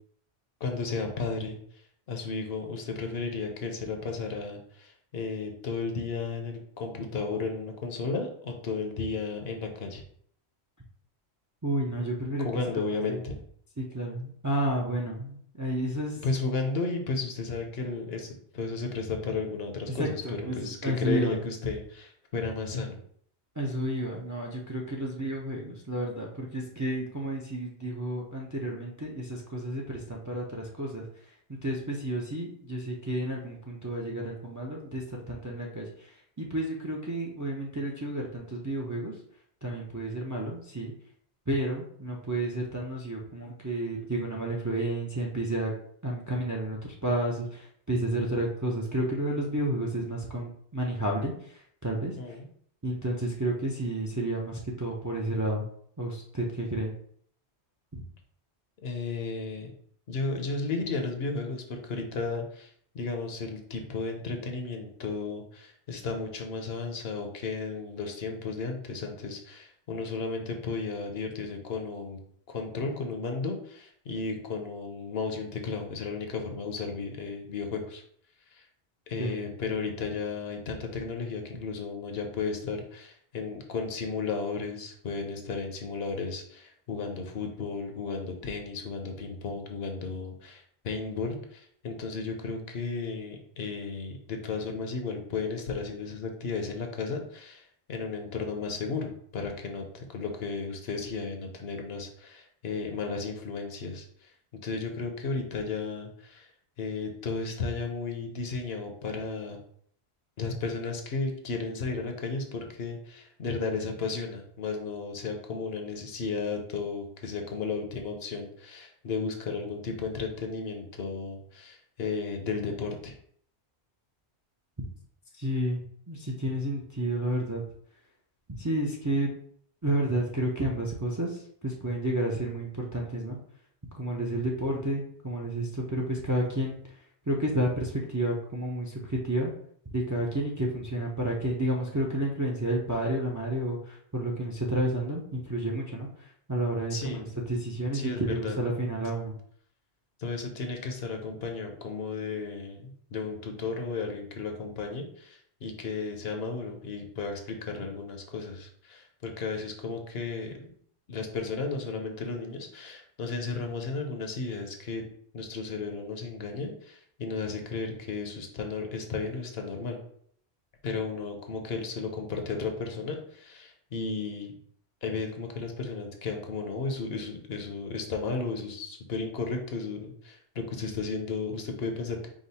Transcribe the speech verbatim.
Cuando sea padre a su hijo, ¿usted preferiría que él se la pasara eh, todo el día en el computador, en una consola, o todo el día en la calle? Uy, no, yo prefiero que se Jugando, la pase. obviamente. Sí, claro. Ah, bueno, ahí eso es. Pues jugando y pues usted sabe que el- eso- todo eso se presta para algunas otras cosas, Exacto, pero pues, es, a ¿qué eso creería que iba. usted fuera más sano? A eso iba. No, yo creo que los videojuegos, la verdad, porque es que, como decir, digo anteriormente, esas cosas se prestan para otras cosas. Entonces, pues sí o sí, yo sé que en algún punto va a llegar algo malo de estar tanto en la calle. Y pues yo creo que, obviamente, el hecho de jugar tantos videojuegos también puede ser malo, sí, pero no puede ser tan nocivo como que llegue una mala influencia, empiece a, a caminar en otros pasos, empiece a hacer otras cosas. Creo que lo de los videojuegos es más con- manejable, tal vez. Mm. Y entonces creo que sí sería más que todo por ese lado. ¿A usted qué cree? Eh, yo, yo elegiría los videojuegos porque ahorita, digamos, el tipo de entretenimiento está mucho más avanzado que en los tiempos de antes. Antes uno solamente podía divertirse con un control, con un mando y con un mouse y un teclado. Esa era la única forma de usar vi- eh, videojuegos. Sí. Eh, pero ahorita ya hay tanta tecnología que incluso uno ya puede estar en, con simuladores, pueden estar en simuladores jugando fútbol, jugando tenis, jugando ping pong, jugando paintball. Entonces yo creo que eh, de todas formas igual pueden estar haciendo esas actividades en la casa en un entorno más seguro para que no, te- con lo que usted decía, de no tener unas eh, malas influencias. Entonces yo creo que ahorita ya eh, todo está ya muy diseñado para las personas que quieren salir a la calle es porque de verdad les apasiona, más no sea como una necesidad o que sea como la última opción de buscar algún tipo de entretenimiento eh, del deporte. Sí, sí tiene sentido, la verdad. Sí, es que la verdad creo que ambas cosas pues pueden llegar a ser muy importantes, ¿no? Como les el deporte, como les esto, pero pues cada quien, creo que es la perspectiva como muy subjetiva de cada quien y que funciona para qué. Digamos, creo que la influencia del padre o la madre o por lo que uno esté atravesando influye mucho, ¿no? A la hora de tomar Sí, estas decisiones sí y es qué le gusta a verdad. la final a uno. Todo eso tiene que estar acompañado como de, de un tutor o de alguien que lo acompañe y que sea maduro y pueda explicarle algunas cosas. Porque a veces como que las personas, no solamente los niños, nos encerramos en algunas ideas que nuestro cerebro nos engaña y nos hace creer que eso está, nor- está bien o está normal. Pero uno como que él se lo comparte a otra persona y hay veces como que las personas quedan como, no, eso, eso, eso está malo, eso es súper incorrecto, eso, lo que usted está haciendo, usted puede pensar que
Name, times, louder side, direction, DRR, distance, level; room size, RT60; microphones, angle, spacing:
voice 1, 0.6-1.6 2.1-10.0 12.4-13.4 16.2-23.0 52.2-52.5 58.8-59.7 60.1-72.2 72.5-78.0 78.5-78.6 79.1-104.3 104.6-106.5 106.8-109.6 110.4-123.1 146.9-147.3 147.9-148.6 150.2-160.7 161.1-165.0 165.3-170.0 170.8-174.5 175.0-182.3, left 4 dB, 65° left, 3 dB, 0.9 m, -34 dB
voice 2, 11.6-12.5 13.1-13.2 13.8-16.1 20.0-21.4 23.6-31.0 31.6-35.9 36.4-39.1 39.6-40.9 41.5-45.7 46.0-47.6 47.9-51.3 51.8-52.1 52.8-55.7 56.0-56.9 57.9-58.0 79.2-79.4 125.4-125.8 126.1-127.6 128.6-129.3 129.8-133.4 134.0-136.8 137.3-139.5 139.9-143.8 144.1-146.1 146.5-147.2 147.5-149.3, right 1 dB, 25° right, -1 dB, 0.4 m, -31 dB
5.0 x 2.0 x 4.1 m, 0.62 s
omnidirectional pair, 1.1 m